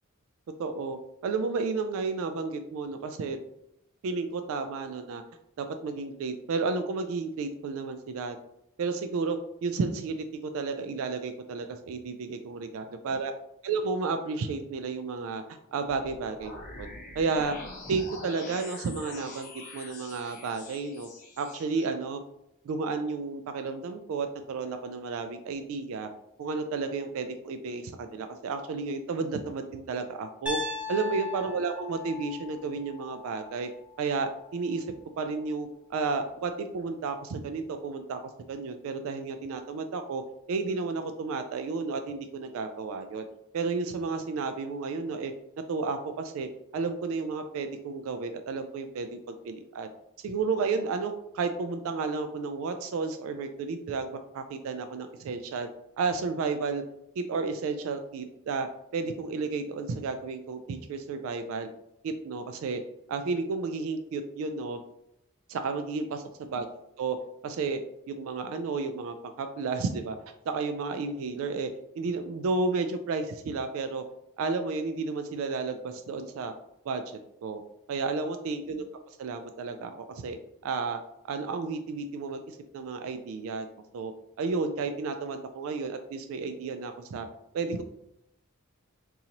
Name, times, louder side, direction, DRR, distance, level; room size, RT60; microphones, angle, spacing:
voice 1, 0.6-3.4 4.0-5.2 5.6-8.4 8.8-13.3 13.6-16.9 17.1-17.6 17.9-21.1 21.4-22.2 22.6-26.1 26.4-30.6 30.9-33.7 34.0-34.9 35.2-38.2 38.5-40.2 40.5-43.3 43.5-45.3 45.7-49.9 50.2-54.1 54.3-55.7 56.0-56.8 57.2-58.7 58.9-61.7 62.0-62.8 63.1-64.8 65.5-66.7 67.0-67.2 67.4-67.8 68.1-70.2 70.5-71.7 72.0-74.0 74.4-76.5 76.9-77.0 77.4-77.6 77.9-80.4 80.6-81.0 81.3-84.1 84.4-87.3 87.5-87.8, right 4 dB, 65° right, 8 dB, 0.3 m, -32 dB
sound 1, 15.9-21.9, left 2 dB, 35° left, 0.9 m, -44 dB
Piano, 30.5-34.5, left 3 dB, 5° right, 0.5 m, -38 dB
3.8 x 2.8 x 2.9 m, 0.81 s
head